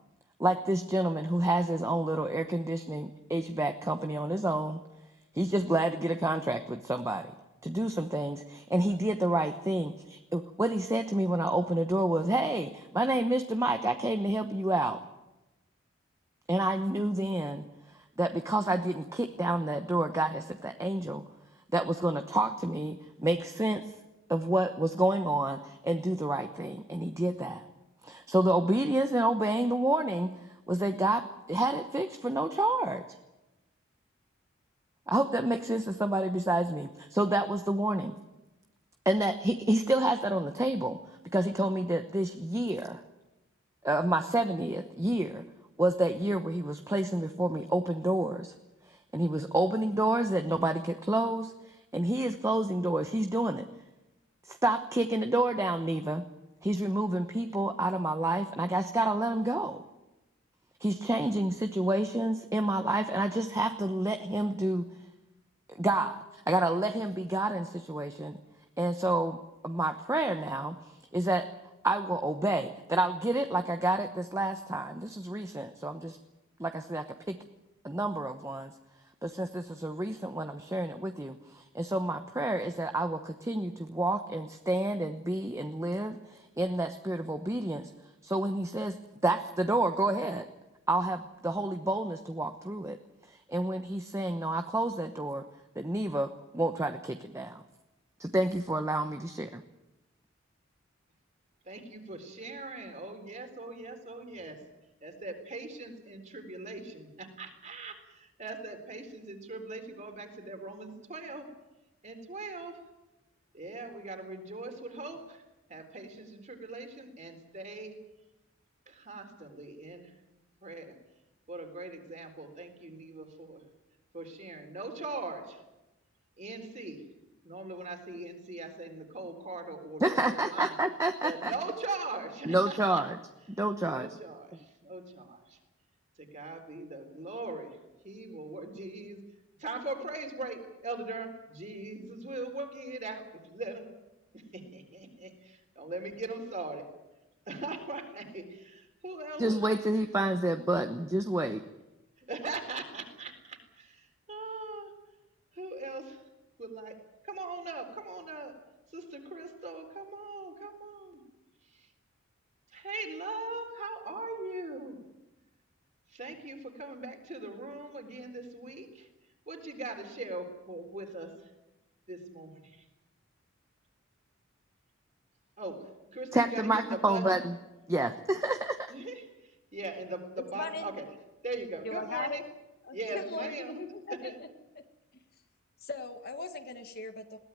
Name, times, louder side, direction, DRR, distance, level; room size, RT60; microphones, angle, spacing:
voice 1, 0.4-4.8 5.3-7.3 7.6-15.0 16.5-17.6 17.9-21.2 21.7-23.9 24.3-27.6 28.0-30.4 30.7-31.2 31.5-33.0 35.1-38.1 39.0-41.0 41.3-43.0 43.8-45.4 45.8-48.5 48.9-53.7 54.5-56.2 56.6-59.8 60.8-64.9 65.7-68.4 68.8-69.4 69.6-70.8 71.1-71.5 71.8-76.2 76.6-77.4 77.8-78.7 79.2-87.9 88.2-90.5 90.9-93.0 93.3-95.4 95.8-97.6 98.2-99.6 130.0-131.5 132.4-133.2 133.6-134.1 149.4-151.6 176.3-177.5 177.9-178.8, right 1 dB, 15° right, 7 dB, 1.0 m, -29 dB
voice 2, 101.7-104.6 105.0-111.5 112.0-112.7 113.5-115.4 115.7-117.9 118.9-120.1 120.6-120.9 121.5-123.6 124.1-125.6 126.4-127.0 127.4-130.8 131.2-133.0 133.8-135.6 136.2-137.8 138.0-139.2 139.6-143.9 144.3-146.8 147.5-150.3 152.2-154.9 155.5-156.2 156.6-157.0 157.2-158.5 158.9-161.2 161.7-161.9 162.7-165.0 166.1-169.1 169.5-171.5 172.1-172.8 175.6-175.8 176.1-177.4 178.9-181.1 181.4-182.4 182.9-183.8 184.2-184.4, right 2 dB, 40° right, 5 dB, 4.0 m, -40 dB
voice 3, 180.5-180.9 181.8-182.4 182.8-184.5 184.7-184.8 185.8-187.4, left 3 dB, 50° left, 8 dB, 1.7 m, -38 dB
21.5 x 17.5 x 9.1 m, 0.99 s
head